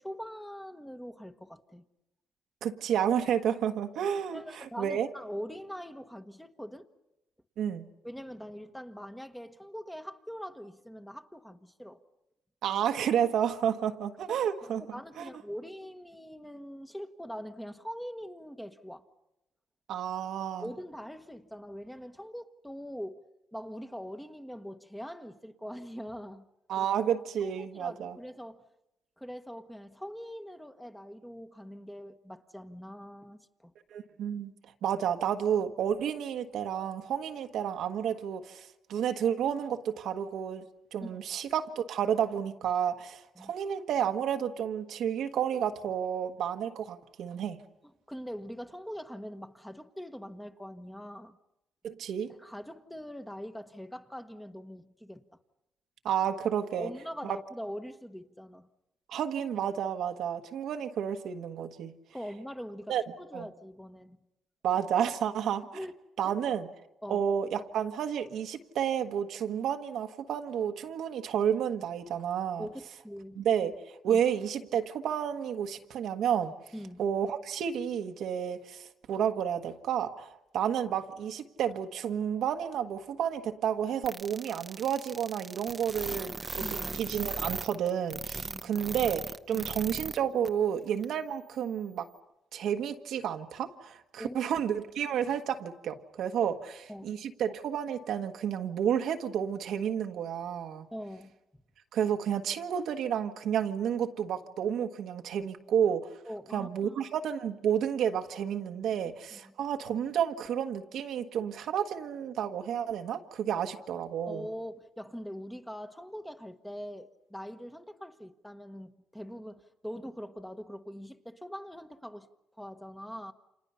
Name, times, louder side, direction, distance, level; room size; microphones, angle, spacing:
voice 1, 0.0-1.8 4.3-6.9 8.0-12.0 14.3-14.4 14.6-19.1 20.6-23.2 23.5-26.4 27.4-28.6 29.2-33.7 41.0-41.1 43.4-43.5 47.8-51.4 52.3-55.2 56.7-58.7 62.1-64.2 65.0-65.1 65.7-65.9 66.2-66.5 67.0-67.2 72.6-73.4 74.1-74.2 76.7-77.0 86.6-86.7 88.4-88.8 89.5-89.6 94.2-94.4 96.4-96.5 96.9-97.1 100.9-101.6 106.3-107.1 109.0-109.5 114.3-122.3 122.6-123.3, equal, 5° left, 1.4 m, -43 dB
voice 2, 2.6-5.1 7.6-7.9 12.6-14.8 15.2-15.3 19.9-20.7 26.7-28.2 33.9-34.5 34.8-47.6 51.8-52.3 56.0-56.9 57.2-57.4 59.1-61.9 62.9-63.0 63.3-63.4 64.6-65.7 66.2-66.7 67.1-72.7 73.4-76.6 77.0-86.7 86.9-92.1 92.5-100.9 101.9-106.1 106.5-114.5, right 9 dB, 75° right, 1.4 m, -31 dB
sound 1, 84.0-90.2 90.4-90.5 91.0-91.1, right 3 dB, 25° right, 1.0 m, -37 dB
29.5 x 26.5 x 5.7 m
cardioid pair, 90°, 0 cm